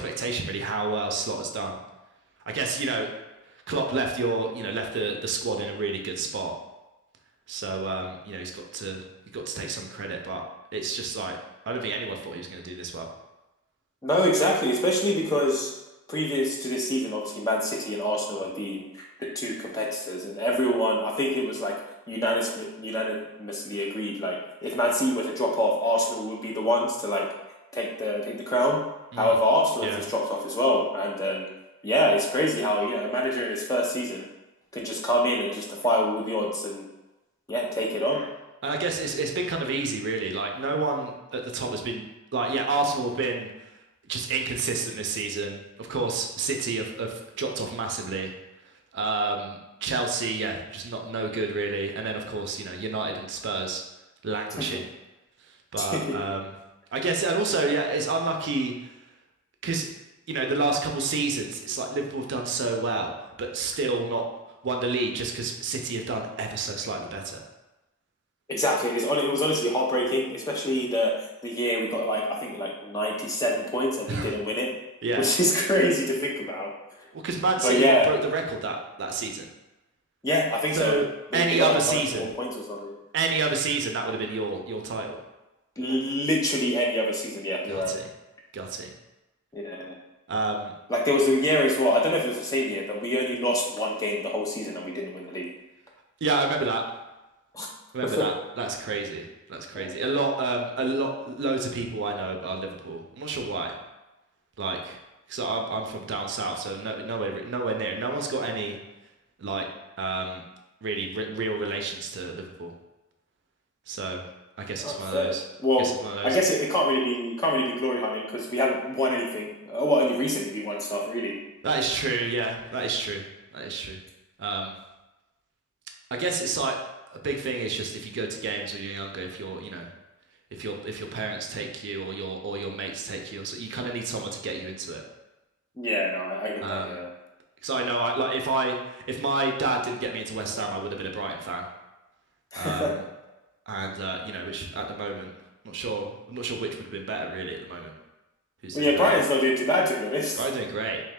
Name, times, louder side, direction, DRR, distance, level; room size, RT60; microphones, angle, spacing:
voice 1, 0.0-1.8 2.5-3.1 3.7-6.5 7.5-9.0 9.3-10.4 10.7-11.3 11.7-13.1 29.1-29.4 29.8-30.0 38.6-42.0 42.3-43.5 44.1-48.3 48.9-53.8 54.2-54.9 55.7-56.5 56.9-58.7 59.6-59.9 60.3-63.1 63.4-64.3 64.6-67.4 74.1-74.3 75.0-75.3 77.1-79.5 80.7-81.1 81.3-82.3 83.1-85.2 87.7-88.0 88.5-88.9 90.3-90.7 96.2-96.8 97.9-103.7 104.6-105.0 105.3-108.8 109.4-109.6 110.0-110.4 110.8-112.7 113.9-114.2 114.6-115.4 115.8-116.4 121.6-123.2 123.5-124.0 124.4-124.7 126.1-126.8 127.1-129.9 130.5-135.0 136.6-137.0 137.6-141.7 142.5-143.0 143.7-145.3 145.6-147.9 148.6-149.2 150.4-151.0, right 3 dB, 60° right, 3 dB, 0.5 m, -29 dB
voice 2, 14.0-15.7 16.1-18.8 19.2-21.7 22.1-27.2 27.7-28.8 29.2-31.5 31.8-34.2 34.7-36.8 37.5-38.3 54.6-54.8 55.8-56.2 68.5-71.1 71.4-74.7 75.2-76.7 77.6-78.1 80.2-81.0 81.3-82.9 85.8-87.9 89.5-90.0 90.9-95.5 97.5-97.7 98.0-98.3 99.8-99.9 114.8-115.3 115.6-115.9 116.2-121.4 135.8-137.1 142.5-142.9 148.7-150.4, left 1 dB, 15° left, -1 dB, 0.5 m, -26 dB
3.3 x 2.8 x 3.5 m, 1.0 s
head